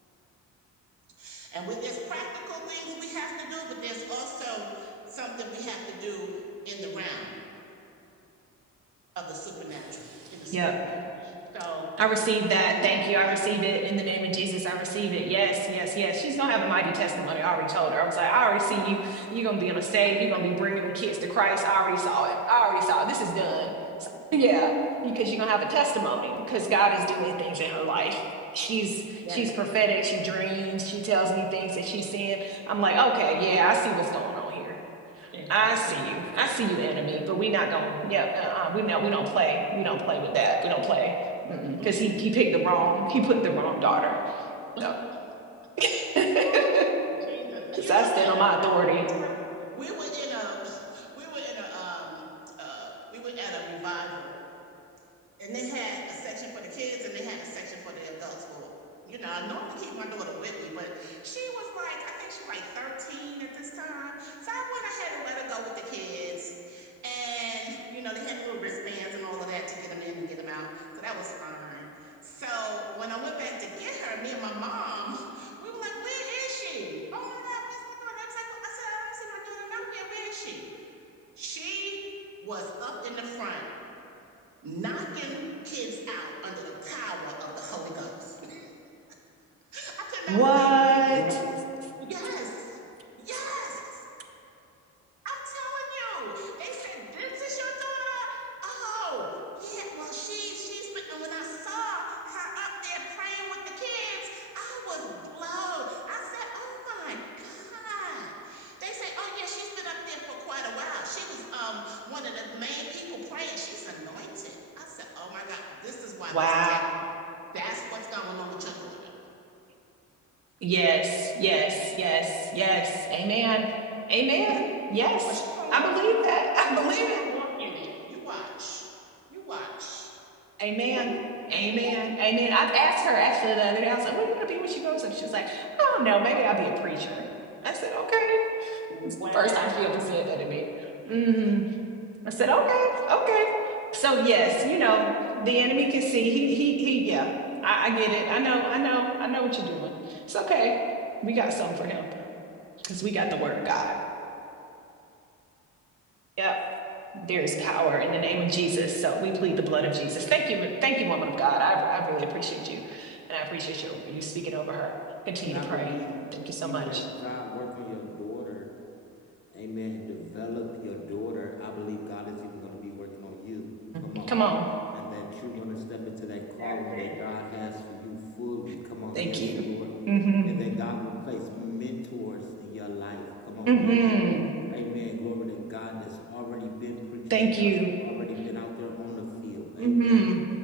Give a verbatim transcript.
And with there's practical things we have to do, but there's also something we have to do in the realm of the supernatural. Yep. So I received that. Thank you. I received it in the name of Jesus. I received it. Yes, yes, yes. She's gonna have a mighty testimony. I already told her. I was like, I already see you. You're gonna be on the stage. You're gonna be bringing the kids to Christ. I already saw it. I already saw it. This is done. So, yeah, because you're gonna have a testimony because God is doing things in her life. She's yeah. she's prophetic. She dreams. She tells me things that she's seeing. I'm like, okay, yeah, I see what's going on here. I see you. I see you, enemy. But we not gonna. Yeah, uh, we not. We don't play. We don't play with that. We don't play. Because he, he picked the wrong, he put the wrong daughter. No. Because I stand on my authority. We were in a, we were in a, um, uh, we were at a revival, and they had a section for the kids and they had a section for the adults. Well, you know, I normally keep my daughter with me, but she was like, I think she was like thirteen at this time. So I went ahead and let her go with the kids. And, you know, they had little wristbands and all of that to get them in and get them out. So that was fine. So when I went back to get her, me and my mom, we were like, where is she? Oh my God, where's my daughter? I was like, I said, I don't see my daughter out there. Where is she? She was up in the front, knocking kids out under the power of the Holy Ghost. I could not what? Believe it. Yes. Yes. I'm telling you. They said, this is your daughter? Oh, yeah, well, she, she's been, and when I saw her up there praying with the kids, I was blown. I said, oh my God. They said, oh yeah, she's been up there for quite a while. She was um one of the main people praying. She's anointed. I said, oh my God, this is why. Wow. That's what's going on with your daughter. Yes, yes, yes, yes. Amen. Amen. Yes. I believe that. I believe it. You watch. You watch. Amen. Amen. Amen. I've asked her actually the other day. I was like, what are you going to be when she grows up? She was like, I don't know. Maybe I'll be a preacher. I said, okay. It's the first time she ever said that to me. Mm-hmm. I said, okay, okay. So yes, you know, the enemy can see. He, he, he, yeah. I, I get it. I know, I know, I know what you're doing. It's okay. We got something for him. Because we got the word of God. Yep. There's power in the name of Jesus. So we plead the blood of Jesus. Thank you. Thank you, woman of God. I, I really appreciate you. And I appreciate you, you speaking over her. Continue to pray. Thank you so much. God, work on your daughter. Amen. Develop your daughter. I believe God is even going to be working on you. Come on. Come on. And that you're going to step into that calling that God has for you fully. Come on. Thank you. Mm-hmm. And then God will place mentors in your life. Come on. Mm-hmm. Amen. Glory to God that's already been preached. Thank you. Already been out there on the field. Amen. Mm-hmm.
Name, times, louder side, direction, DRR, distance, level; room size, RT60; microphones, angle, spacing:
voice 1, 1.2-7.4 9.2-9.9 10.3-11.9 12.6-13.4 29.2-29.5 35.3-36.0 41.8-42.1 44.8-44.9 45.8-46.1 46.4-46.9 47.3-49.3 49.7-52.2 52.6-54.3 55.4-58.7 59.1-80.9 81.4-82.1 82.4-83.6 84.6-88.7 89.7-90.8 92.0-92.8 93.2-94.0 95.2-117.1 117.5-119.1 124.5-124.6 125.3-128.8 129.3-130.1 131.0-131.1 131.7-132.0 138.9-140.1 157.3-157.8 176.6-177.1, right 2 dB, 70° right, 1 dB, 1.0 m, -36 dB
voice 2, 10.2-10.8 12.0-23.7 24.0-24.7 25.0-28.2 28.5-34.8 35.2-44.5 44.8-44.9 45.8-45.9 46.2-46.9 47.9-49.1 90.3-91.2 116.3-116.8 120.6-123.7 124.1-124.6 124.9-125.3 125.7-127.2 130.6-131.1 131.5-137.3 137.6-141.6 142.2-147.3 147.6-150.8 151.2-152.1 152.8-154.0 156.4-156.6 157.2-164.9 165.3-165.9 166.3-167.0 173.9-174.0 174.3-174.6 179.1-179.6 180.1-180.6 183.7-184.5 187.3-187.9 189.8-190.4, right 4 dB, 50° right, 4 dB, 0.6 m, -25 dB
voice 3, 91.0-91.4 165.4-166.2 166.6-168.7 169.5-173.7 173.9-174.3 174.9-179.9 180.4-184.2 184.7-190.2, left 2 dB, 40° left, 2 dB, 0.7 m, -36 dB
6.6 x 4.9 x 3.6 m, 2.8 s
cardioid pair, 90°, 30 cm